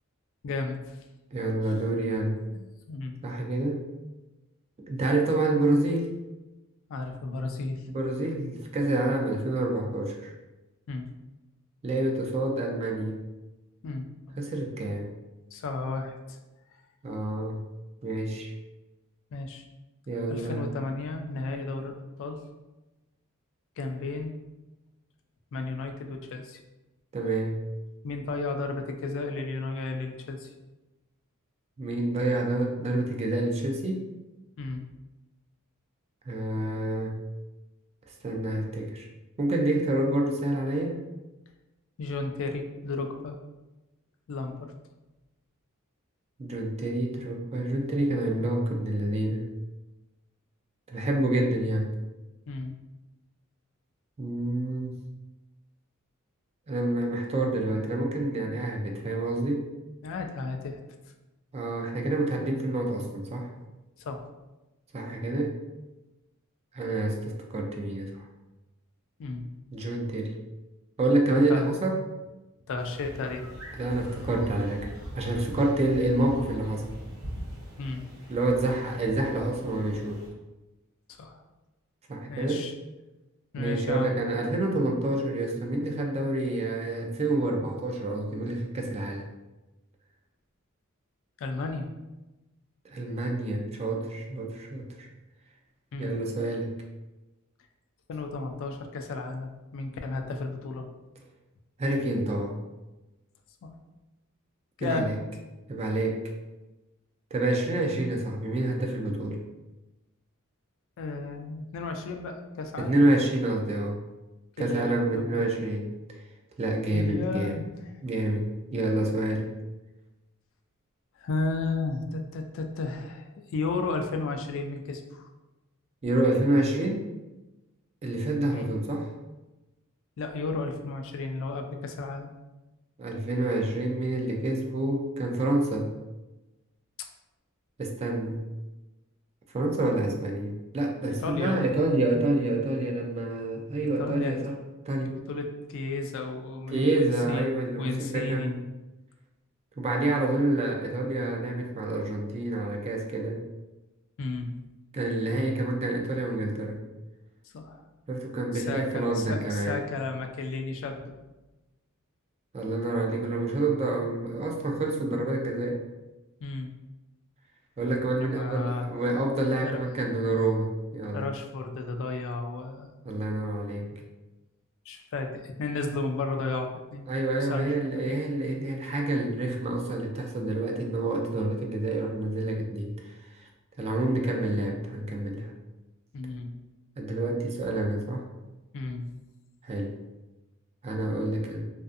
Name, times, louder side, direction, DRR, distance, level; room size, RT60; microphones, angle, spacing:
voice 1, 0.4-1.0 2.5-3.1 6.9-7.8 10.9-11.1 13.8-14.1 15.5-16.4 19.3-19.6 20.3-22.4 23.8-24.3 25.5-26.6 28.0-30.5 34.6-34.8 42.0-43.4 44.3-44.7 52.5-52.7 60.0-60.8 64.0-64.2 69.2-69.4 71.5-71.7 72.7-73.4 77.8-78.0 81.2-81.4 82.3-82.7 83.5-84.2 91.4-91.9 95.9-96.1 98.1-100.9 103.6-103.8 104.8-105.2 111.0-112.9 114.6-115.0 115.3-115.5 116.9-117.7 121.2-125.3 128.5-128.7 130.2-132.3 141.2-141.6 144.0-144.4 145.0-148.5 154.2-154.5 157.4-157.8 158.5-161.2 166.4-166.7 168.2-168.8 169.6-169.8 171.0-172.9 174.9-177.1 177.4-178.2 186.1-186.5 188.7-189.0, left 3 dB, 65° left, 5 dB, 0.3 m, -33 dB
voice 2, 1.3-2.4 3.2-3.8 4.9-6.1 7.9-10.3 11.8-13.2 14.4-15.1 17.0-17.6 18.0-18.5 20.1-20.6 27.1-27.6 31.8-34.1 36.3-37.2 38.2-39.1 39.4-41.0 46.4-49.5 50.9-51.9 54.2-55.0 56.7-59.7 61.5-63.5 64.9-65.6 66.7-68.1 69.7-70.4 71.0-72.0 73.8-76.9 78.3-80.3 82.1-82.7 83.6-89.3 92.8-95.1 96.0-96.7 101.8-102.6 104.8-105.2 105.7-106.2 107.3-109.4 112.8-114.0 114.6-115.9 116.6-117.6 118.0-119.5 126.0-127.1 128.0-129.1 133.0-135.9 137.8-138.4 139.5-144.6 144.9-145.2 146.7-148.6 149.8-153.4 154.9-156.8 158.1-159.8 162.5-165.8 167.8-171.2 173.1-173.9 177.1-183.5 183.8-185.5 187.0-188.3 189.6-190.0 190.8-191.6, right 2 dB, 30° right, 1 dB, 0.3 m, -28 dB
Mudflats Distant Birds and Wind, 72.8-80.3, equal, 70° right, 0.8 m, -42 dB
2.4 x 2.4 x 2.4 m, 1.1 s
head